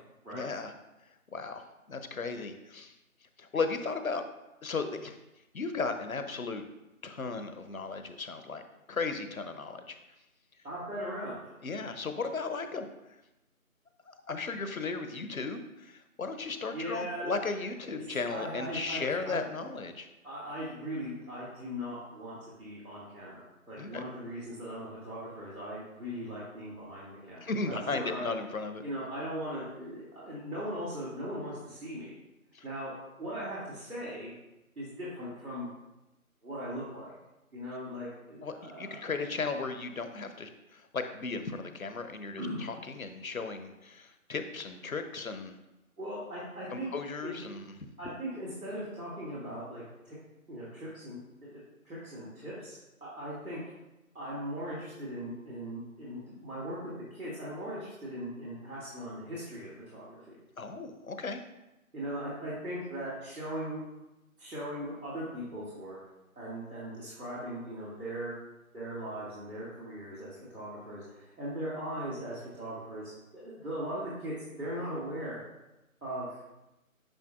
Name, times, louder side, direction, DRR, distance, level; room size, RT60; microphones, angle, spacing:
voice 1, 0.3-0.7 1.3-2.9 3.4-4.2 4.6-5.2 5.5-6.6 7.0-8.6 8.9-10.0 11.6-12.9 14.1-20.1 23.8-24.0 27.4-28.8 32.5-32.6 38.4-45.5 46.7-47.8 60.6-61.4, left 4 dB, 70° left, 8 dB, 0.8 m, -35 dB
voice 2, 10.6-11.4 16.7-17.4 17.8-19.4 20.2-28.3 28.8-32.1 32.6-32.9 33.2-34.3 34.8-35.7 36.4-37.1 37.5-39.1 42.4-42.6 46.0-46.9 47.2-47.4 48.0-50.2 50.5-52.8 53.0-53.6 54.1-60.3 61.9-63.8 64.4-66.0 66.4-68.3 68.7-75.4 76.0-76.4, equal, 80° right, -8 dB, 2.4 m, -39 dB
9.0 x 5.1 x 2.5 m, 0.97 s
figure-of-eight pair, 165°, 43 cm